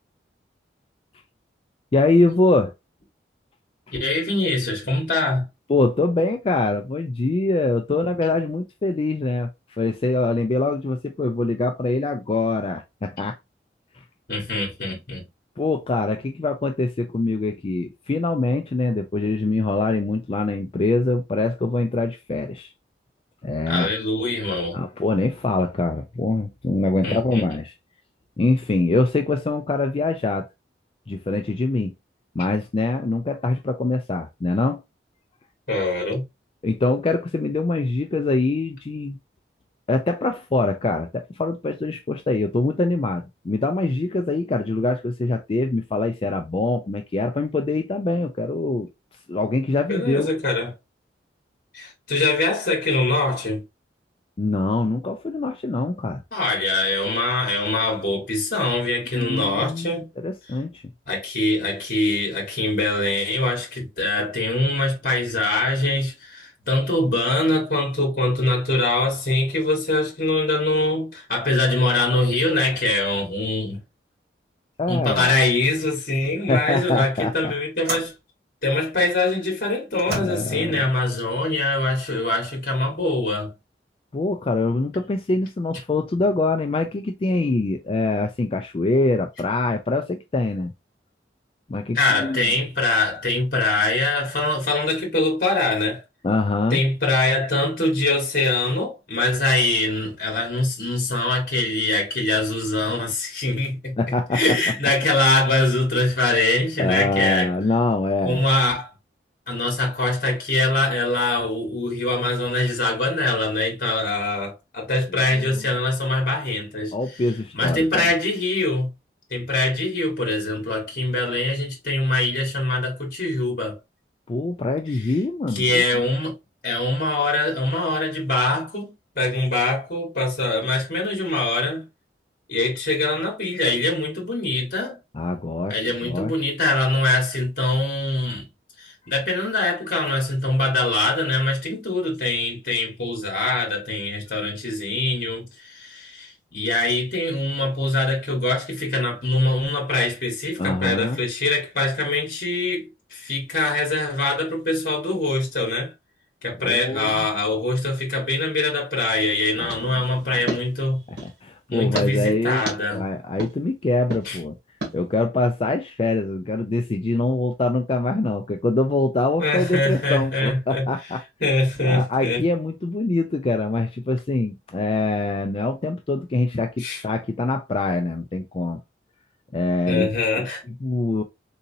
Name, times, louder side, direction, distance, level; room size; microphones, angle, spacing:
voice 1, 1.9-2.7 5.7-9.5 9.8-13.4 15.6-22.7 23.4-23.9 24.7-27.7 28.4-30.5 31.1-31.9 32.4-34.8 36.6-39.2 39.9-48.9 49.3-50.3 54.4-56.2 59.1-60.8 74.8-75.3 76.5-77.5 80.1-80.8 84.1-90.7 91.7-92.5 96.2-96.8 104.0-104.4 106.8-108.4 115.1-115.6 116.9-118.1 124.3-125.8 135.1-136.3 150.6-151.2 156.6-157.3 159.6-160.4 161.4-162.6 162.9-164.6 164.9-171.2 171.8-178.8 179.5-180.1 180.4-180.5 180.8-181.2, left 2 dB, 30° left, 0.3 m, -24 dB
voice 2, 4.0-5.4 14.3-15.2 23.7-24.8 27.0-27.4 35.7-36.2 49.9-50.7 51.7-53.6 56.3-60.1 61.1-73.8 74.9-78.1 78.6-83.5 91.9-96.0 96.7-103.9 104.3-107.5 108.2-108.9 109.5-116.9 117.5-118.9 119.3-123.8 125.5-126.3 126.6-128.9 129.2-131.8 132.5-135.0 135.7-138.4 138.8-155.9 156.4-161.0 161.7-163.1 164.2-164.4 169.4-170.9 171.4-172.4 176.8-177.0 179.9-180.6, left 2 dB, 50° left, 1.2 m, -23 dB
sound 1, 74.9-75.1 75.5-75.8 76.8-76.9 77.8-78.2 79.0-79.1 79.9-80.2, right 2 dB, 60° right, 2.3 m, -32 dB
sound 2, 159.7-161.4 161.9-162.1 162.7-162.8 163.4-163.5 164.1-164.2 164.8-164.9, right 2 dB, 85° right, 1.8 m, -31 dB
3.9 x 2.7 x 2.6 m
head